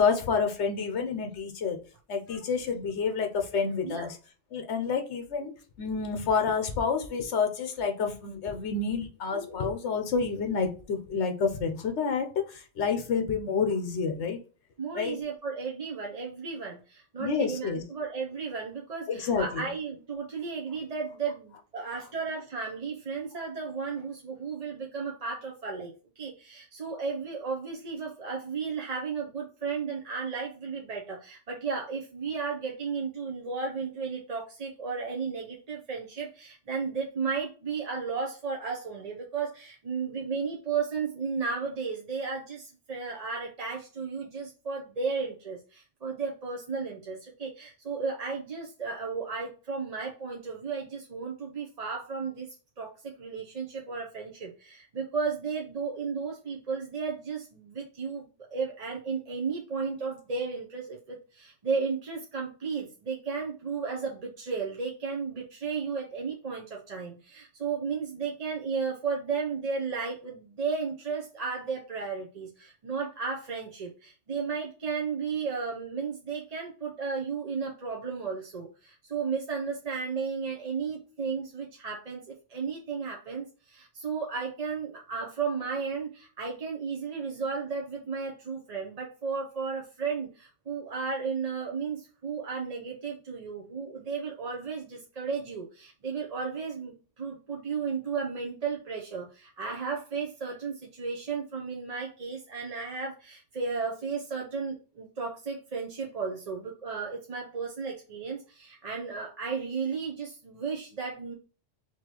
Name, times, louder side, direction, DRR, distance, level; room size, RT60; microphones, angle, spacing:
voice 1, 0.0-1.8 2.1-4.2 4.5-5.5 5.8-14.4 14.9-15.2 17.2-17.8 19.1-19.6, left 5 dB, 70° left, 5 dB, 1.2 m, -29 dB
voice 2, 14.8-52.5 52.8-111.3, right 5 dB, 40° right, -1 dB, 0.7 m, -34 dB
4.4 x 3.0 x 3.0 m, 0.36 s
omnidirectional pair, 1.2 m